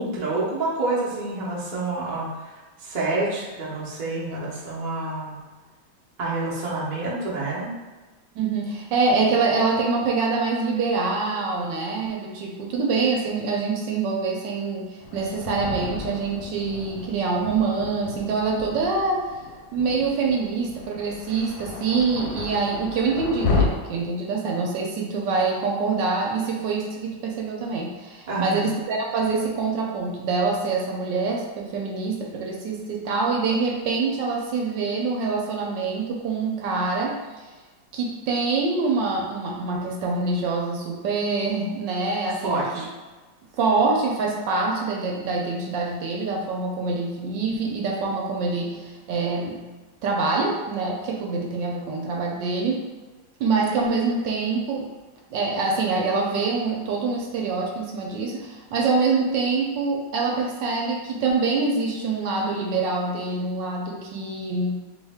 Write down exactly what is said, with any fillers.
outra, alguma coisa assim em relação a cética, não sei, em relação a, a relacionamento, né? Uhum. É, é que ela, ela tem uma pegada mais liberal, né? Do tipo, tudo bem assim, a gente se envolver sem necessariamente a gente criar um romance. Então ela é toda meio feminista, progressista, assim. E aí, o que eu entendi, né? O que eu entendi da série. Não sei se tu vai concordar e se foi isso que tu percebeu também. Mas eles Ah, quiseram fazer esse contraponto dela ser essa mulher super feminista, progressista e tal, e de repente ela se vê no relacionamento com um cara que tem uma, uma, uma questão religiosa super, né, assim, forte. forte, faz parte da, ide- da identidade dele, da forma como ele vive e da forma como ele é, trabalha, né, porque tudo ele tem a ver com o trabalho dele, mas que ao mesmo tempo, é, assim, aí ela vê um- todo um estereótipo em cima disso, mas ao mesmo tempo ela percebe que também existe um lado liberal dele, um lado que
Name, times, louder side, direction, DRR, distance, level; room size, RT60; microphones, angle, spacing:
voice 1, 0.0-2.3 2.8-5.4 6.2-7.7 28.3-28.6 42.4-42.9, right 2 dB, 45° right, -6 dB, 0.5 m, -27 dB
voice 2, 8.4-19.2 19.7-37.4 37.9-42.8 43.6-49.6 50.0-52.8 53.4-54.9 55.3-64.8, right 4 dB, 75° right, -1 dB, 1.2 m, -25 dB
Thunder, 15.0-23.7, left 4 dB, 75° left, 1.4 m, -32 dB
3.2 x 3.1 x 3.5 m, 1.3 s
omnidirectional pair, 2.1 m